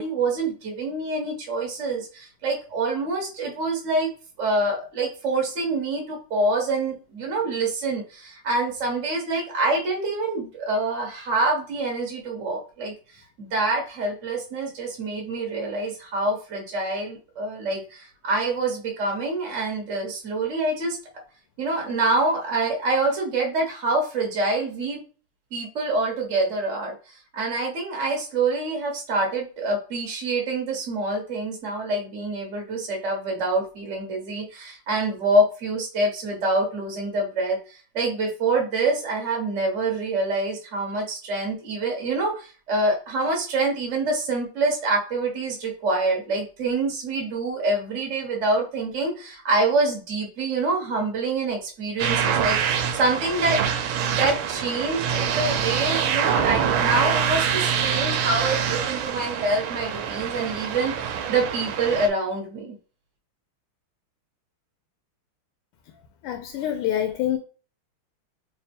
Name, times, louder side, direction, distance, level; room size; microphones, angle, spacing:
voice 1, 0.0-4.1 4.4-12.9 13.4-21.0 21.6-25.0 25.5-53.6 54.2-62.7, right 2 dB, 45° right, 1.2 m, -26 dB
sound 1, 52.0-62.1, right 8 dB, 75° right, 1.3 m, -25 dB
voice 2, 66.2-67.4, left 11 dB, 90° left, 1.5 m, -26 dB
3.6 x 2.1 x 4.2 m
omnidirectional pair, 2.4 m